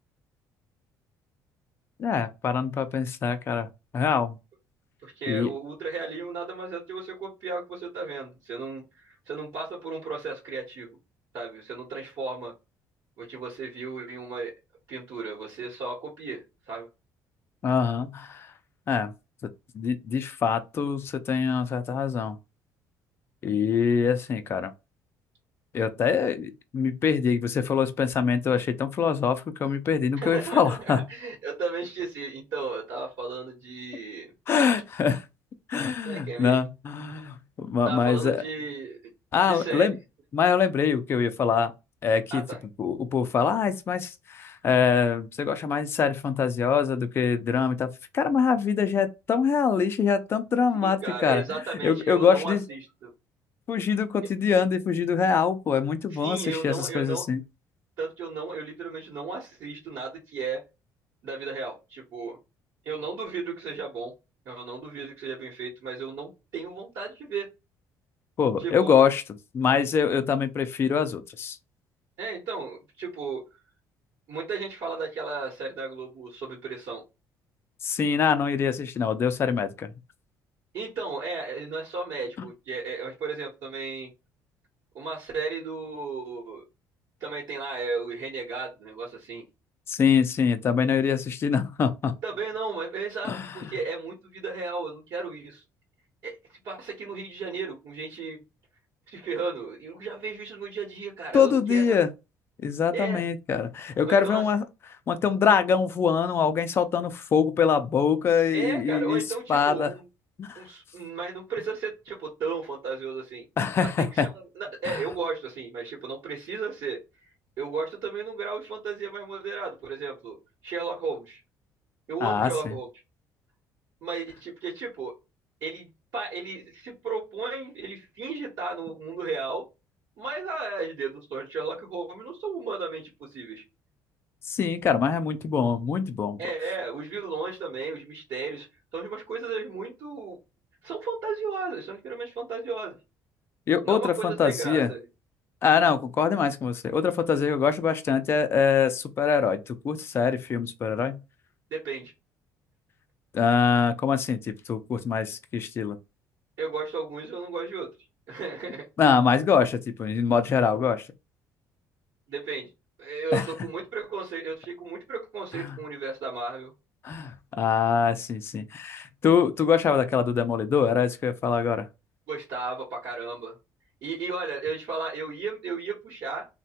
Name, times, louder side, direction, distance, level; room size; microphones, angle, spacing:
voice 1, 2.0-3.7 3.9-4.4 5.3-5.5 17.6-18.5 18.9-19.1 19.7-22.4 23.4-24.7 25.7-31.1 34.5-35.2 35.7-38.4 39.3-39.9 40.3-41.7 42.0-42.4 42.8-51.4 51.8-52.6 53.7-57.4 68.4-69.2 69.5-71.6 77.8-79.9 89.9-92.2 93.3-93.5 101.3-102.1 102.6-104.6 105.1-109.2 109.5-109.9 110.4-110.6 113.6-114.3 114.9-115.0 122.2-122.7 134.5-136.4 143.7-144.9 145.6-151.2 153.3-156.0 159.0-161.1 163.3-163.5 165.5-165.8 167.0-171.9, left 6 dB, 35° left, 0.4 m, -24 dB
voice 2, 5.0-11.0 11.3-12.5 13.2-14.5 14.9-16.9 30.2-34.3 36.0-36.6 37.9-39.0 39.5-39.9 42.3-42.6 50.7-53.1 56.1-57.2 58.0-60.6 61.2-62.4 62.8-64.1 64.4-67.5 68.6-68.9 72.2-73.5 74.3-77.0 80.7-84.1 84.9-86.6 87.2-89.4 92.2-95.6 96.2-96.4 96.6-98.4 99.1-101.9 102.9-103.2 104.1-104.5 108.5-110.0 110.5-113.4 113.8-117.0 117.6-120.4 120.6-121.4 122.1-122.9 124.0-125.1 125.6-129.7 130.2-133.6 136.4-138.7 138.9-140.4 140.8-143.0 143.8-145.1 151.7-152.1 156.6-157.9 158.3-158.9 162.3-162.7 163.0-166.7 172.3-173.6 174.0-176.5, right 4 dB, 60° right, 1.0 m, -34 dB
3.2 x 2.2 x 2.8 m
cardioid pair, 140°, 7 cm